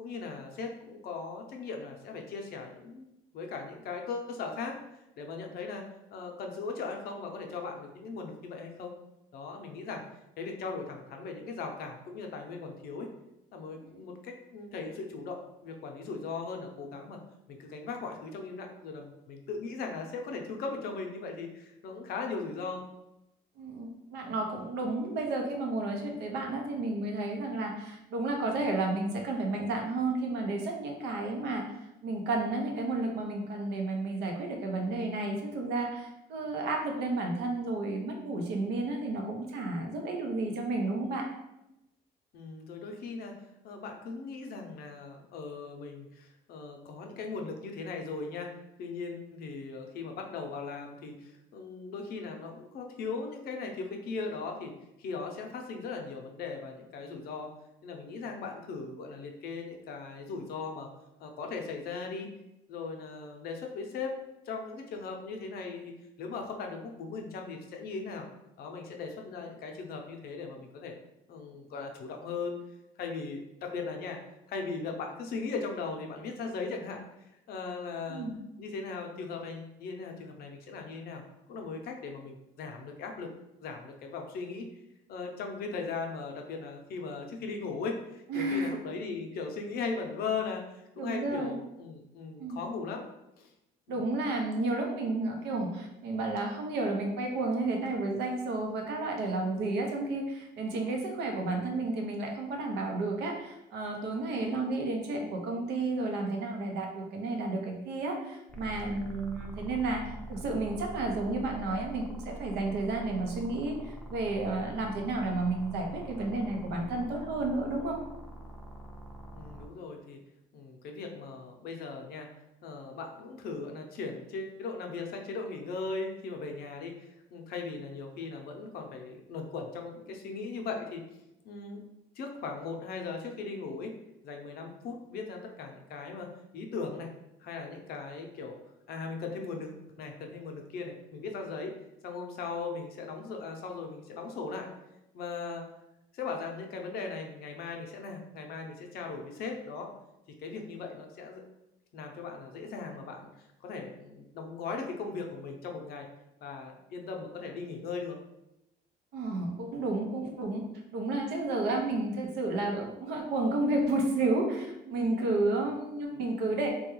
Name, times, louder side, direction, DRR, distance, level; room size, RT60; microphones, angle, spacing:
voice 1, 0.0-3.0 3.3-4.8 5.2-5.9 6.1-8.9 9.3-10.0 10.4-13.1 13.5-17.2 17.5-22.8 42.3-43.4 43.6-48.5 48.8-57.5 57.8-60.9 61.2-62.3 62.7-65.9 66.2-68.3 68.6-70.9 71.3-72.6 73.0-74.2 74.5-78.3 78.6-81.2 81.5-83.3 83.6-84.7 85.1-93.1 93.4-93.5 93.9-94.0 119.3-120.2 120.5-122.3 122.6-131.0 131.4-131.8 132.2-133.9 134.2-137.1 137.4-138.6 138.9-141.7 142.0-144.7 145.1-145.6 146.1-149.9 150.4-151.4 151.9-156.1 156.4-158.2, left 4 dB, 65° left, 3 dB, 0.6 m, -38 dB
voice 2, 23.6-41.3 78.1-78.4 88.3-88.8 91.0-91.5 92.4-92.6 93.9-118.0 159.1-160.6 160.9-166.7, right 2 dB, 80° right, 2 dB, 0.7 m, -32 dB
sound 1, 108.5-119.7, right 1 dB, 5° left, 0.6 m, -44 dB
3.4 x 2.2 x 3.0 m, 0.88 s
cardioid pair, 110°, 17 cm